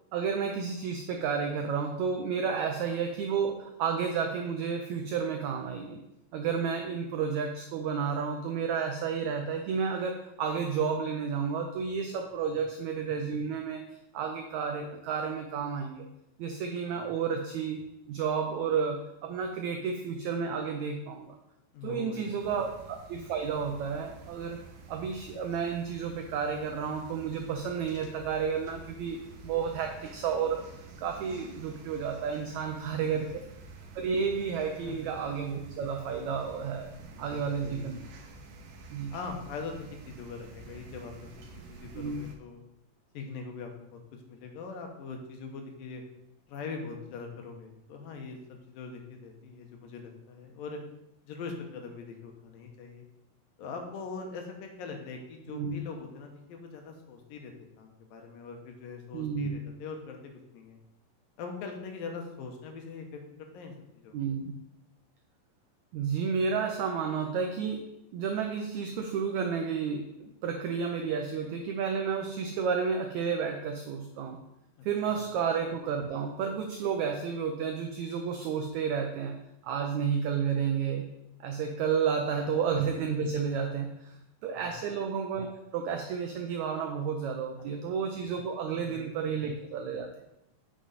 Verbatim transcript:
अगर मैं किसी चीज़ पे कार्य कर रहा हूँ, तो मेरा ऐसा ही है कि वो आगे जाके मुझे फ्यूचर में काम आएगी। अगर मैं इन प्रोजेक्ट्स को बना रहा हूँ, तो मेरा ऐसा ही रहता है कि मैं अगर आगे जॉब लेने जाऊँगा, तो ये सब प्रोजेक्ट्स मेरे रिज़्यूमे में आगे कार्य कार्य में काम आएँगे। जिससे कि मैं और अच्छी जॉब और अपना क्रिएटिव फ्यूचर में आगे देख पाऊँगा। तो इन चीज़ों का काफ़ी फ़ायदा होता है। अगर अभी श मैं इन चीज़ों पे कार्य कर रहा हूँ, तो मुझे पसंद नहीं है इतना कार्य करना, क्योंकि बहुत हेक्टिक सा और काफ़ी दुखी हो जाता है इंसान कार्य करके। पर ये भी है कि इनका आगे बहुत ज़्यादा फ़ायदा है, आगे वाले जीवन में। जी। हाँ, फ़ायदा तो देखिए चीज़ों का रहेगा ही, जब आप किसी चीज़ करोगे हुँ। तो सीखने को भी आपको बहुत कुछ मिलेगा और आप चीज़ों को देखिए ट्राई भी बहुत ज़्यादा करोगे। तो हाँ, ये सब चीज़ें देखिए रहती है जो मुझे लगता है, और ज़रूर इस पे कदम भी देखिए उठाने ही चाहिए। तो आपको और ऐसा क्या क्या लगता है कि जो भी लोग होते हैं ना देखिए, वो ज़्यादा सोचते ही रहते हैं काम के बारे में, और फिर जो है सोचते ही रह हुँ। जाते हैं और करते कुछ नहीं है। आपको क्या लगता है कि ज़्यादा सोचना भी सही इफ़ेक्ट करता है इन सब चीज़ों पे? हुँ। जी, मेरा ऐसा मानना होता है कि जब मैं किसी चीज़ को शुरू करने की प्रक्रिया मेरी ऐसी होती है कि पहले मैं उस चीज़ के बारे में अकेले बैठकर सोचता हूँ, फिर मैं उस अच्छा। कार्य को करता हूँ। पर कुछ लोग ऐसे भी होते हैं जो चीज़ों को सोचते ही रहते हैं, आज नहीं कल करेंगे, ऐसे कल आता है तो वो अगले दिन पे चले जाते हैं। तो ऐसे लोगों को प्रोक्रेस्टिनेशन की भावना बहुत ज़्यादा होती है, तो वो चीज़ों को अगले दिन पर ही लेके चले जाते हैं।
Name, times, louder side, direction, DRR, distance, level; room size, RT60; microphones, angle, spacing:
voice 1, 0.1-6.0 6.3-13.8 14.1-16.1 16.4-21.4 21.8-24.6 24.9-30.7 31.0-33.4 33.9-36.9 37.2-38.0 38.9-39.1 41.9-42.2 55.5-55.8 59.1-59.6 64.1-64.5 65.9-74.4 74.8-79.4 79.6-81.1 81.4-84.2 84.4-90.1, right 6 dB, 85° right, 4 dB, 1.6 m, -31 dB
voice 2, 21.7-22.5 32.9-33.5 34.8-35.0 37.1-38.0 39.1-42.6 43.1-44.0 44.3-46.0 46.5-48.4 48.7-50.8 51.2-53.0 53.6-57.5 57.8-60.8 61.4-64.2 74.8-74.9 75.1-75.2 82.4-82.5 84.6-84.8 88.7-89.4, left 4 dB, 80° left, 3 dB, 2.8 m, -42 dB
sound 1, 22.4-42.3, right 3 dB, 70° right, 2.4 m, -49 dB
7.9 x 6.2 x 4.0 m, 0.84 s
omnidirectional pair, 4.1 m